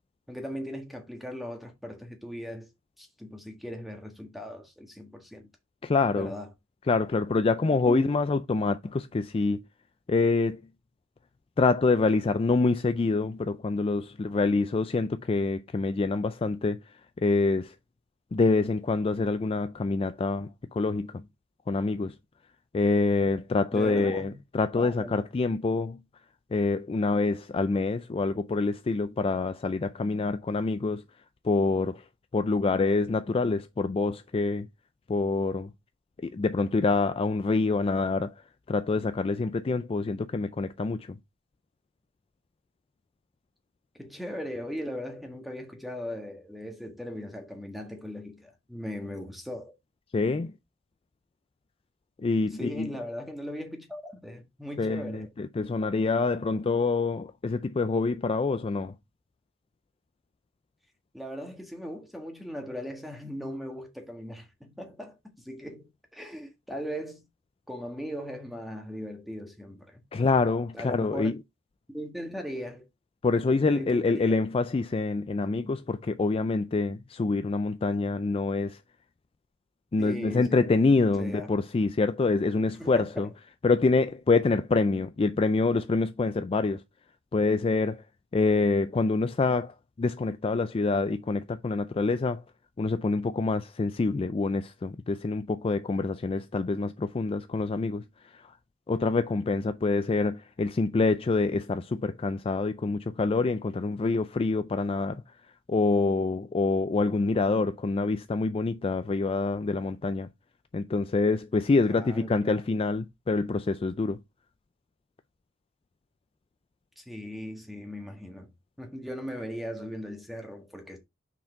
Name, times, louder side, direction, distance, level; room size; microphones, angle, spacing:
voice 1, 0.3-2.7 3.0-5.5 6.1-6.5 7.8-8.2 23.7-24.4 24.8-25.2 43.9-49.8 52.5-55.3 61.1-67.2 67.7-70.0 70.3-71.3 71.9-72.9 73.7-74.4 80.0-80.8 81.2-81.5 82.8-83.3 111.9-112.6 117.0-118.5 118.8-121.0, equal, ahead, 1.6 m, -38 dB
voice 2, 5.8-6.3 6.9-9.6 10.1-10.6 11.6-17.7 18.3-21.2 21.7-22.1 22.7-26.0 26.5-31.0 31.4-32.0 32.3-34.7 35.1-35.7 36.2-38.3 38.7-41.2 50.1-50.5 52.2-52.9 54.8-58.9 70.1-71.4 73.2-78.8 79.9-83.3 83.6-86.8 87.3-88.0 88.3-92.4 92.8-98.5 98.9-105.2 105.7-110.3 110.7-114.2, left 3 dB, 30° left, 0.3 m, -26 dB
6.0 x 4.4 x 4.5 m
head